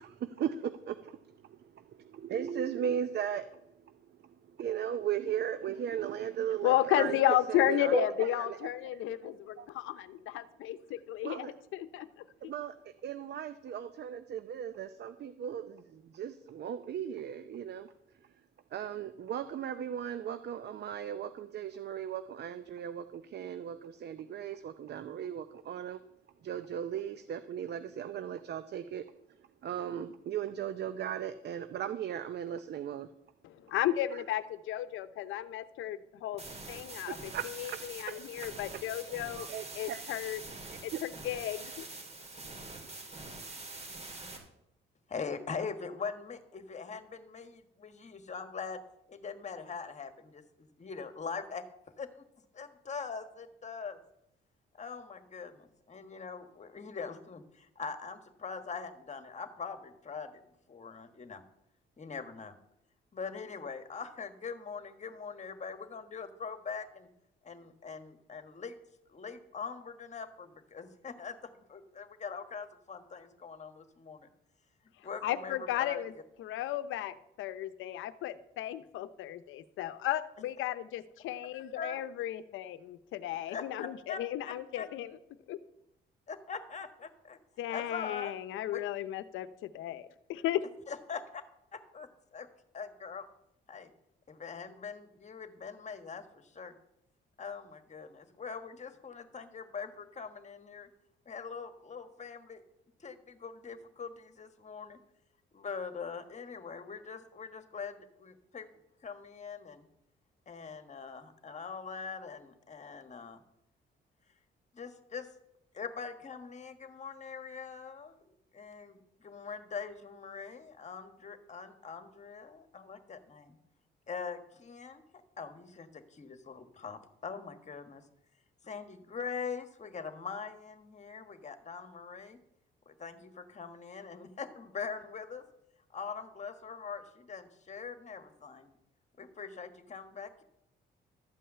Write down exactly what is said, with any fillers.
It just means that, you know, we're here, we're here in the land of the living. Well, because the alternative, the alternative is we're gone. That's basically well, it. Well, in life, the alternative is that some people just won't be here, you know. Um, welcome everyone. Welcome Amaya. Welcome Deja Marie. Welcome Andrea. Welcome Ken. Welcome Sandy Grace. Welcome Don Marie. Welcome Anna. Jojo Lee. Stephanie Legacy. I'm gonna let y'all take it. Um, you and Jojo got it, and but I'm here. I'm in listening mode. I'm giving it back to Jojo because I messed her whole thing up. If she needs me, I'm here. But Jojo, it, it's her, it's her gig. Hey, hey, if it wasn't me, if it hadn't been me, it was you. So I'm glad. It doesn't matter how it happened. Just, you know, life happens. It does. It does. Oh my goodness. And you know, you know, I, I'm surprised I hadn't done it. I probably tried it before. You know, you never know. But anyway, uh, good morning, good morning, everybody. We're gonna do a throwback and and and and leap leap onward and upward because I think we got all kinds of fun things going on this morning. Welcome I forgot everybody. It was Throwback Thursday. I put Thankful Thursday, so uh, we gotta just change everything today. No, I'm kidding. I'm kidding. Dang, right. I really we, messed up today. If it hadn't been you, it'd been me, that's for sure. Oh my goodness. Well, we just want to thank everybody for coming in here. We had a little little family technical difficulties this morning, but uh, anyway, we're just we're just glad that we people come in and and uh, and all that, and and uh, just just everybody coming in. Good morning, Ariel, and good morning, Deja Marie, Andre, Andrea. I like that name. Uh, Ken, oh, he's got the cutest little pop. Oh my goodness. Sandy Grace, we got a Maya in here. We got Donna Marie. We thank you for coming in and bearing with us. Autumn, bless her heart, she done shared and everything. We appreciate you coming back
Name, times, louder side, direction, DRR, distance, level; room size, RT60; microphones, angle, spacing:
voice 1, 0.0-3.6 3.9-4.0 4.6-7.2 7.5-8.6 9.2-9.3 9.6-9.7 11.2-11.5 12.4-17.9 18.7-26.0 26.4-29.1 29.6-33.1 34.1-34.2 37.1-37.8 38.1-38.5 39.4-40.1 40.7-41.0, right 9 dB, 55° right, 12 dB, 0.7 m, -37 dB
voice 2, 6.6-12.1 33.4-36.4 36.7-39.5 39.7-40.4 40.8-41.9 75.2-76.1 76.4-85.2 85.5-85.6 87.6-90.7, left 12 dB, 85° left, 14 dB, 0.7 m, -33 dB
sound 1, 36.4-44.4, right 2 dB, 30° right, 2.8 m, -45 dB
voice 3, 45.1-48.8 49.1-51.6 52.0-52.1 52.5-54.0 54.7-60.4 60.7-61.4 62.0-62.6 63.1-67.1 67.4-68.8 69.1-74.3 75.0-76.0 81.8-82.0 83.5-83.7 84.1-84.2 84.4-84.8 86.3-87.4 87.7-88.3 88.7-88.8 90.9-91.4 91.7-92.5 92.7-93.2 93.7-93.9 94.3-96.7 97.4-100.9 101.2-102.6 103.0-105.0 105.5-108.7 109.0-109.9 110.5-113.4 114.7-115.3 115.7-123.6 124.1-125.0 125.4-128.0 128.6-132.4 132.9-135.4 135.9-138.7 139.2-140.4, left 5 dB, 35° left, 9 dB, 1.5 m, -42 dB
13.0 x 5.5 x 8.6 m, 0.81 s
cardioid pair, 90°, 20 cm